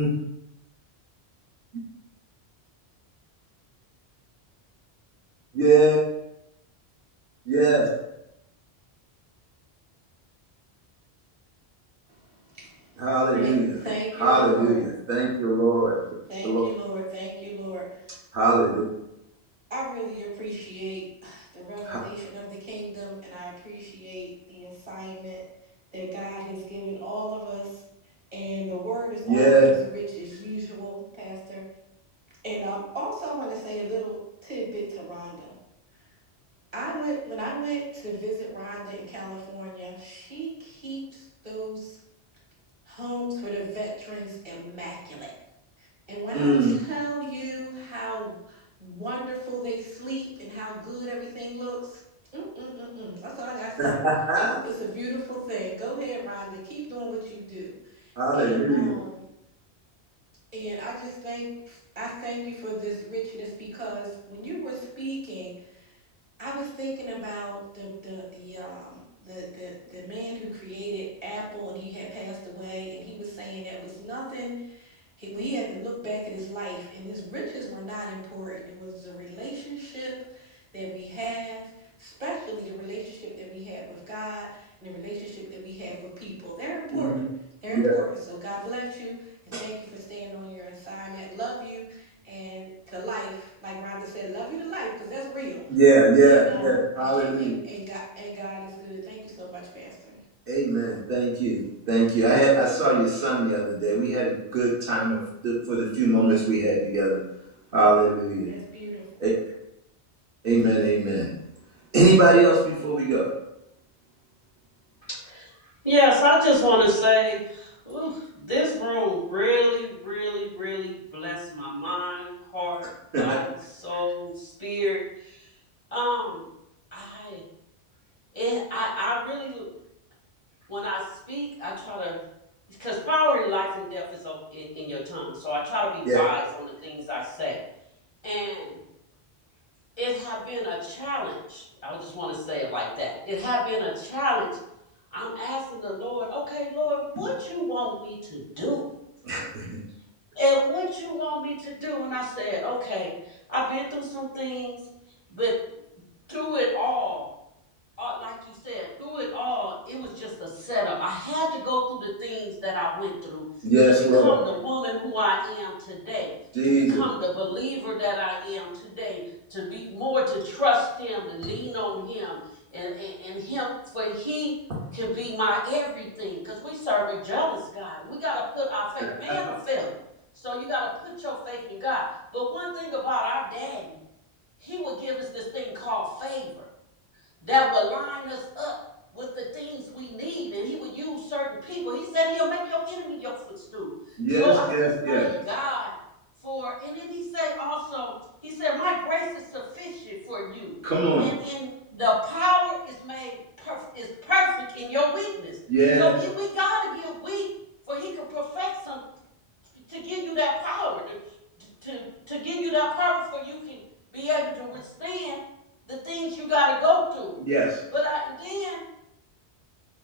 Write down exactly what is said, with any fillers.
Yeah. Yeah. Hallelujah. Thank you, Hallelujah. Lord. Thank you, Lord. Thank you, Lord. Thank you, Lord. Hallelujah. I really appreciate the revelation of the kingdom, and I appreciate the assignment that God has given all of us. And the word is yeah. always rich as usual, Pastor. And um, also I want to say a little tidbit to Rhonda. I went when I went to visit Rhonda in California. She keeps those homes for the veterans immaculate. And when mm. I tell you how wonderful they sleep and how good everything looks, mm, mm, mm, mm. That's all I got to say. It's a beautiful thing. Go ahead, Rhonda. Keep doing what you do. Hallelujah. And, um, and I just thank I thank you for this richness, because when you were speaking, I was thinking about the the the um the the the man who created Apple, and he had passed away, and he was saying there was nothing. He, he had to look back at his life, and his riches were not important. It was the relationship that we have, especially the relationship that we have with God and the relationship that we have with people. They're important. Mm-hmm. They're yeah. important. So God bless you, and thank you for staying on your assignment. Love you, and to life, like Rhonda said, love you to life, because that's real. Yeah, yeah, and, um, yeah. Hallelujah. And, and, God, and God is good. Thank you so much, Pastor. Amen. Thank you. Thank you. I had I saw your son the other day. We had a good time for the few moments we had together. Hallelujah. That's beautiful. A- amen. Amen. Anybody else before we go? Yes, I just want to say, ooh, this room really, really, really blessed my mind, heart, body, soul, spirit. Um, I, it, I, I really. When I speak, I try to, because power in life and death is in, in your tongue. So I try to be yeah. wise on the things I say. And it had been a challenge. I just want to say it like that. It had been a challenge. I'm asking the Lord, okay, Lord, what you want me to do? And what you want me to do? And I said, okay, I've been through some things, but through it all, Uh, like you said, through it all, it was just a setup. I had to go through the things that I went through yes, to become Lord. the woman who I am today, Jesus. to become the believer that I am today, to be more to trust Him and lean on Him, and, and, and Him, for He can be my everything, because we serve a jealous God. We got to put our faith, man will fail you, so you got to put your faith in God. But one thing about our daddy, He would give us this thing called favor, that will line us up with the things we need, and He would use certain people. He said He'll make your enemy your footstool. Yes, so I yes, yes. Thank God for, and then He said also, He said, my grace is sufficient for you. Come on. And, and the power is made perfect, is perfect in your weakness. Yeah. So if we gotta get weak, for He can perfect something to give you that power, to, to, to give you that power, for you can be able to withstand the things you got to go through. Yes. But I, then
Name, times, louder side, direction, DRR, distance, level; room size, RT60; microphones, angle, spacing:
voice 1, 5.6-6.0 7.5-7.8 13.0-13.7 14.2-16.0 16.4-16.6 18.3-18.8 21.9-22.0 29.3-29.7 46.3-46.7 53.8-54.6 58.2-58.9 86.9-87.2 87.7-87.9 95.7-97.5 100.5-107.2 107.7-108.5 109.2-109.3 110.4-111.3 111.9-113.3 123.1-123.4 136.1-136.2 149.2-149.8 163.6-164.4 166.5-167.0 179.3-179.4 194.2-195.3 200.8-201.2 205.7-206.1 217.4-217.8, right 2 dB, 60° right, -5 dB, 1.0 m, -21 dB
voice 2, 12.1-14.8 16.3-18.2 19.7-25.4 25.9-27.8 28.3-31.6 32.4-35.5 36.7-42.0 42.9-45.3 45.8-52.0 52.3-54.0 54.6-59.2 60.5-66.0 66.4-87.3 87.6-95.8 96.2-100.2 108.5-109.1, right 2 dB, 35° right, -5 dB, 1.4 m, -35 dB
voice 3, 115.1-115.5 115.8-122.8 123.2-123.4 123.7-125.0 125.9-126.4 126.9-127.4 128.3-129.6 130.7-131.0 131.3-132.2 132.8-137.6 138.2-138.8 140.0-144.5 145.1-148.8 150.3-154.8 155.3-155.5 156.3-157.3 158.0-163.4 163.9-164.0 164.2-166.3 166.6-169.2 169.5-172.4 172.7-174.5 174.9-179.9 180.4-182.0 182.3-183.9 184.6-186.6 187.4-188.7 189.1-193.9 194.4-195.9 196.4-198.1 198.4-200.7 201.2-205.5 206.0-207.4 207.9-209.0 209.9-211.1 211.8-213.8 214.1-215.4 215.9-217.3 217.9-218.9, left 1 dB, 30° left, -7 dB, 1.5 m, -28 dB
5.5 x 2.9 x 2.2 m, 0.82 s
omnidirectional pair, 1.1 m